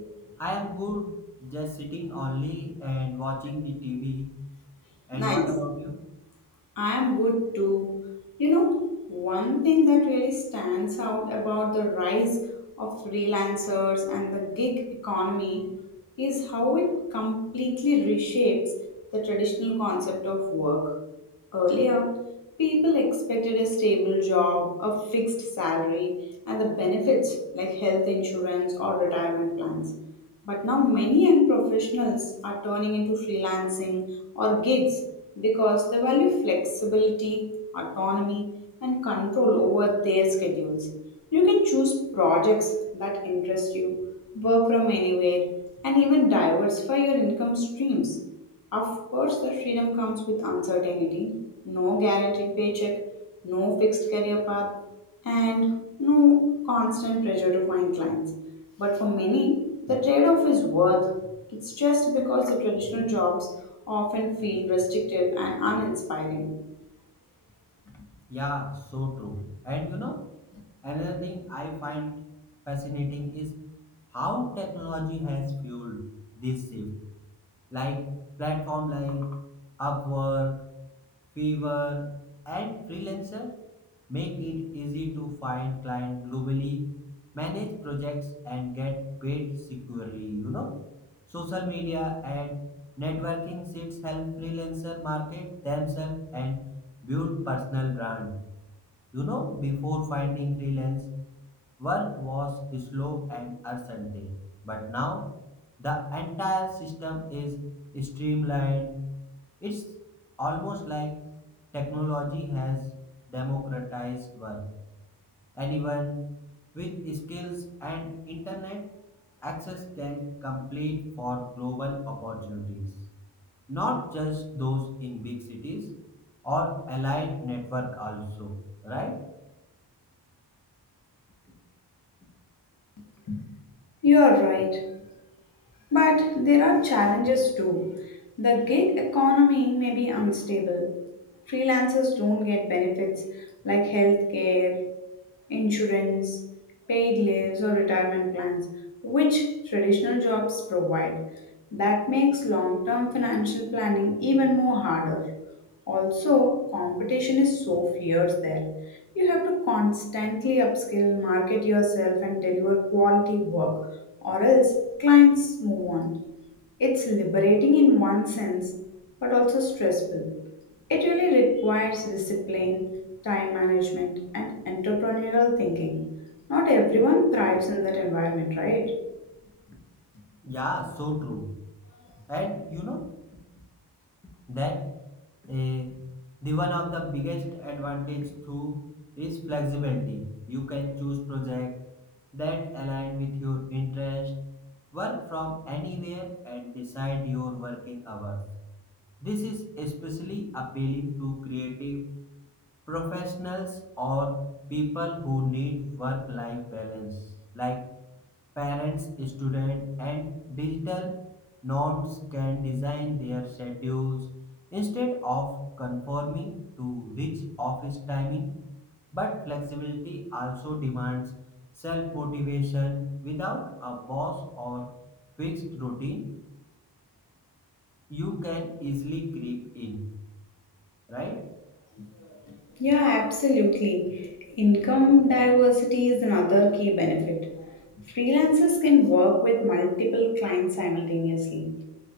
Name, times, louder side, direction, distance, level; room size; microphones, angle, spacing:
voice 1, 0.4-4.3 5.1-6.0 62.4-62.5 68.3-70.3 70.8-72.2 72.7-73.5 74.1-76.1 76.4-76.9 77.7-78.1 78.4-79.4 79.8-80.6 81.4-82.1 82.5-83.5 84.1-86.9 87.3-90.8 91.3-92.6 93.0-96.6 97.0-98.4 99.1-101.1 101.8-104.3 104.6-105.3 105.8-107.6 107.9-109.0 109.6-109.9 110.4-111.2 111.7-112.9 113.3-114.7 115.5-116.2 116.7-118.9 119.4-122.9 123.7-125.9 126.4-128.6 128.8-129.3 180.4-181.5 182.3-183.1 184.5-184.9 185.4-186.0 186.4-188.9 189.2-191.8 192.3-194.4 194.9-198.4 199.2-202.1 202.9-207.9 208.6-211.2 211.6-214.3 214.7-218.5 219.1-221.3 221.8-225.0 225.4-226.3 228.1-230.0 231.1-231.5, left 2 dB, 5° left, 0.5 m, -31 dB
voice 2, 5.1-5.5 6.8-8.0 8.4-12.5 12.8-15.7 16.2-18.7 19.1-21.0 21.5-22.2 22.6-26.2 26.5-29.9 30.5-35.0 35.4-38.5 38.8-40.9 41.3-44.0 44.3-45.5 45.8-48.2 48.7-53.1 53.4-54.8 55.2-58.4 58.8-61.2 61.5-63.5 63.9-66.5 133.3-133.4 134.0-134.9 135.9-141.0 141.5-143.2 143.6-144.9 145.5-146.4 146.9-148.7 149.0-151.2 151.7-155.3 155.9-163.8 164.2-166.1 166.8-168.7 169.2-170.3 170.9-172.9 173.2-176.1 176.5-179.0 232.0-232.3 232.8-234.3 234.6-237.5 238.1-241.7, left 2 dB, 55° left, 0.7 m, -23 dB
2.7 x 2.2 x 2.7 m
wide cardioid pair, 100°, 41 cm